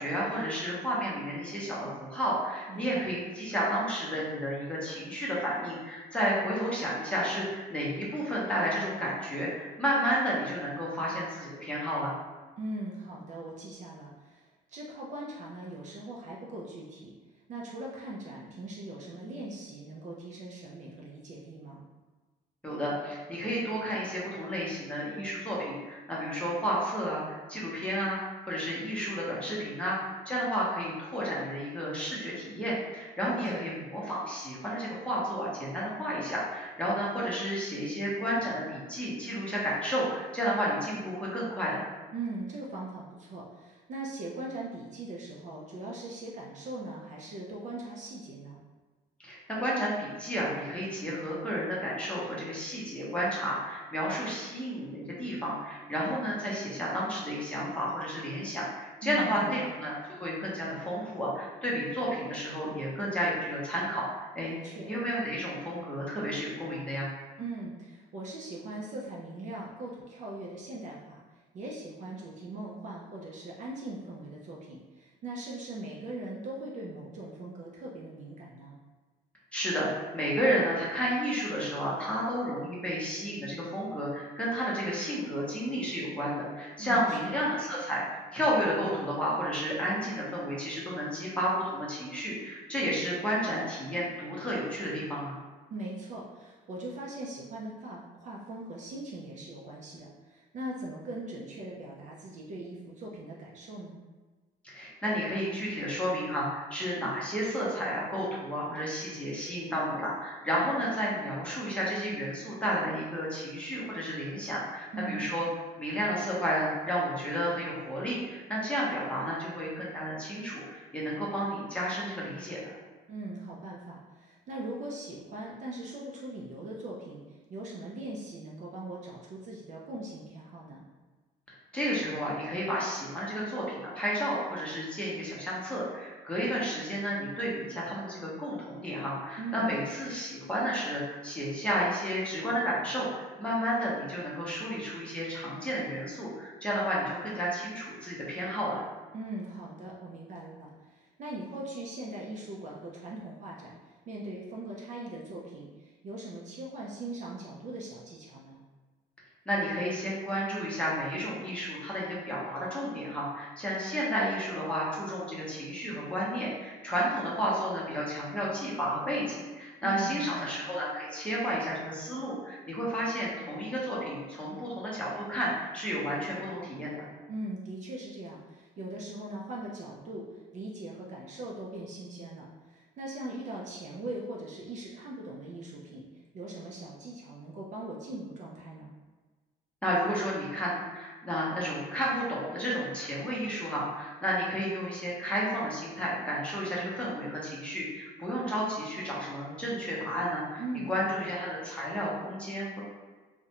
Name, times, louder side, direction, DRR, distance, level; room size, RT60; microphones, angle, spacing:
voice 1, 0.0-12.1 22.6-41.9 49.2-67.1 79.5-95.3 104.6-115.4 115.8-122.8 131.5-148.8 159.5-177.1 189.8-202.8, equal, 5° left, -6 dB, 0.7 m, -32 dB
voice 2, 2.7-3.1 12.6-17.1 17.5-21.8 33.2-33.7 42.1-48.6 59.0-59.7 64.5-64.9 67.4-78.7 86.8-87.4 95.7-104.0 114.9-115.3 123.1-130.8 139.4-139.9 149.1-158.6 169.8-170.6 177.3-186.1 186.3-188.9 200.6-201.3, right 2 dB, 45° right, -3 dB, 0.4 m, -40 dB
2.4 x 2.1 x 2.8 m, 1.3 s
cardioid pair, 110°, 17 cm